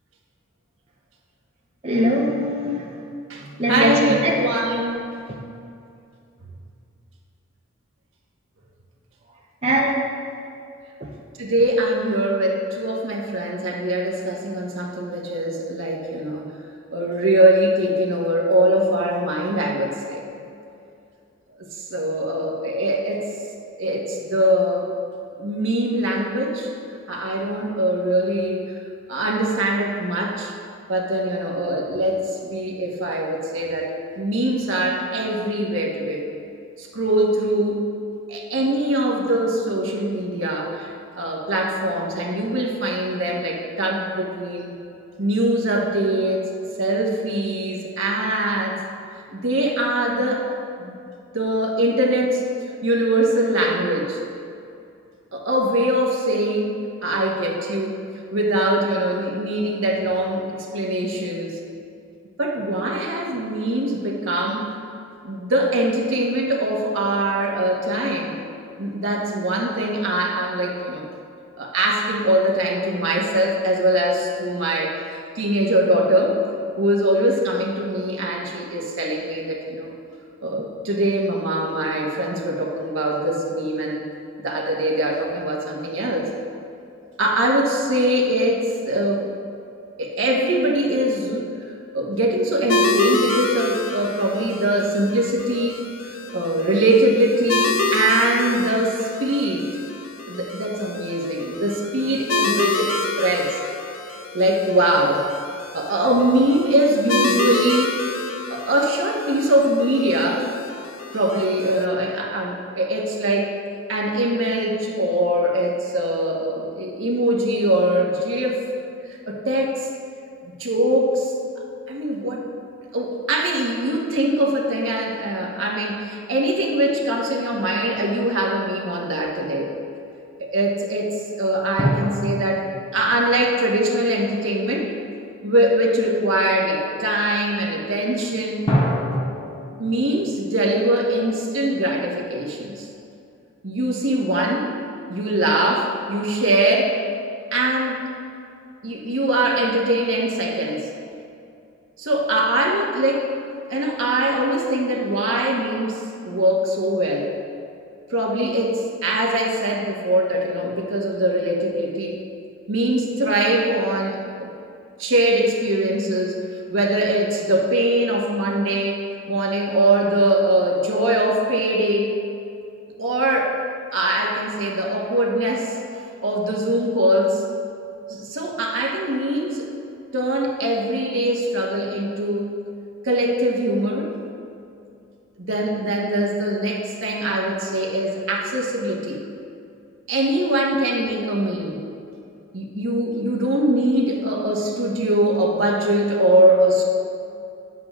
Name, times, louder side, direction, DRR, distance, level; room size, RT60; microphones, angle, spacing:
voice 1, 1.8-2.8 3.6-4.4 5.3-5.4 9.6-10.0 11.0-11.1, equal, 30° right, -2 dB, 0.6 m, -21 dB
voice 2, 3.3-5.1 11.4-16.4 16.9-20.2 21.7-23.3 23.8-24.9 25.4-26.7 27.1-28.6 29.1-30.5 30.9-36.3 36.8-37.9 38.3-40.9 41.2-44.7 45.2-46.5 46.8-48.8 49.3-50.5 50.8-50.9 51.3-52.4 52.8-54.2 55.3-56.7 57.0-58.0 58.3-60.5 60.7-61.6 62.4-64.6 65.2-68.3 68.8-71.1 71.6-76.4 76.8-79.9 80.4-84.0 84.4-86.3 87.2-89.2 90.0-91.4 91.9-95.8 96.3-99.7 100.3-103.6 104.3-105.3 105.7-108.0 108.5-110.5 111.1-113.6 113.9-118.6 119.3-119.8 120.6-121.3 121.9-122.5 122.9-129.7 130.4-134.9 135.4-138.6 139.8-142.9 143.6-144.7 145.1-146.9 147.5-148.0 148.8-150.9 152.0-153.3 153.7-157.3 158.1-162.2 162.7-164.5 165.0-166.4 166.7-172.1 173.0-173.6 173.9-175.7 176.2-177.4 178.1-179.7 180.1-182.5 183.0-184.1 185.4-189.2 190.1-191.8 192.5-196.8, right 1 dB, 75° right, -1 dB, 1.1 m, -22 dB
sound 1, 92.7-111.8, left 2 dB, 90° left, 0.6 m, -27 dB
sound 2, 131.8-134.6 138.7-141.9, equal, 25° left, 1.0 m, -27 dB
11.0 x 7.6 x 2.3 m, 2.5 s
head